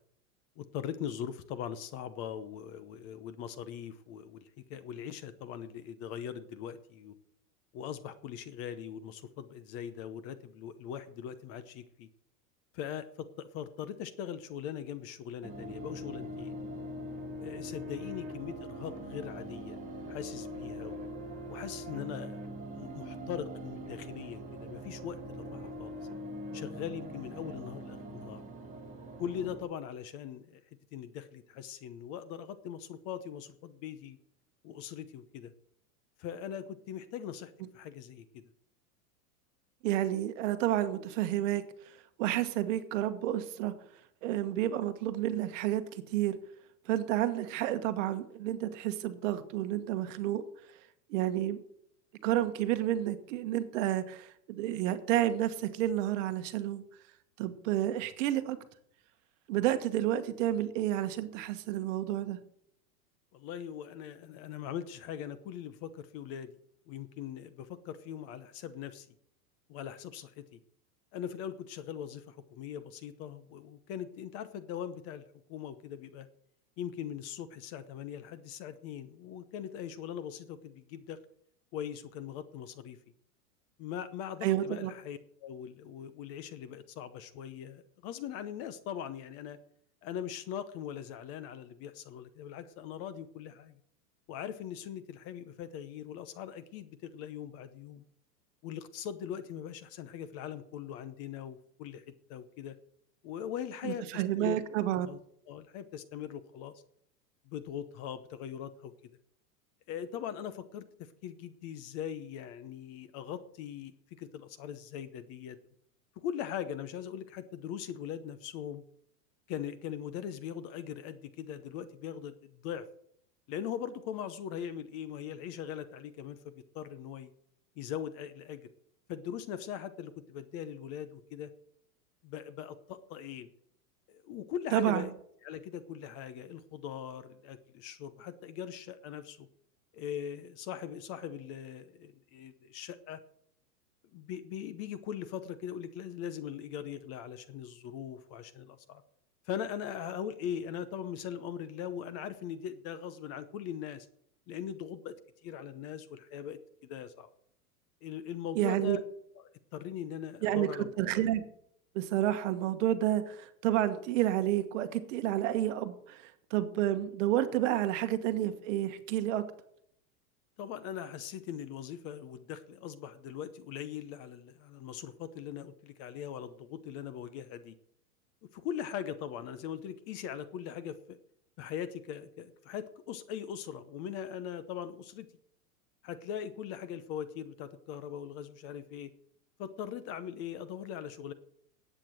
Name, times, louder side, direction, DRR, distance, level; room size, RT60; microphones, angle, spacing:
voice 1, 0.6-7.1 7.7-12.1 12.7-16.5 17.4-19.8 20.1-21.0 21.5-22.4 22.7-25.9 26.5-28.4 29.2-30.6 30.9-34.2 34.6-35.5 36.2-38.4 63.3-66.6 66.9-69.1 69.7-70.6 71.1-75.2 75.5-76.3 76.8-81.2 81.7-83.0 83.8-89.6 90.0-93.7 94.3-98.0 98.6-102.0 102.3-102.8 103.2-104.6 104.9-105.2 105.5-106.7 107.5-108.9 109.9-115.6 116.2-118.8 119.5-122.9 123.5-127.3 127.8-128.7 129.1-131.5 132.2-133.5 134.1-135.1 135.4-139.5 139.9-143.2 144.1-149.0 149.5-154.1 154.5-155.1 155.4-157.3 158.0-159.0 159.4-159.5 159.7-160.9 170.6-177.7 178.5-181.2 181.6-185.3 186.0-189.1 189.6-191.3, left 9 dB, 30° left, 13 dB, 0.8 m, -41 dB
sound 1, 15.4-29.6, equal, 15° right, 2.2 m, -42 dB
voice 2, 39.8-41.6 42.2-43.7 44.2-46.3 46.9-50.4 51.1-51.6 52.2-56.8 57.4-58.6 59.5-62.4 84.4-84.9 103.8-105.1 134.7-135.1 158.5-159.0 160.4-161.4 161.9-166.2 166.5-169.4, right 12 dB, 50° right, 9 dB, 1.4 m, -30 dB
10.5 x 8.6 x 7.7 m, 0.69 s
supercardioid pair, 145°, 47 cm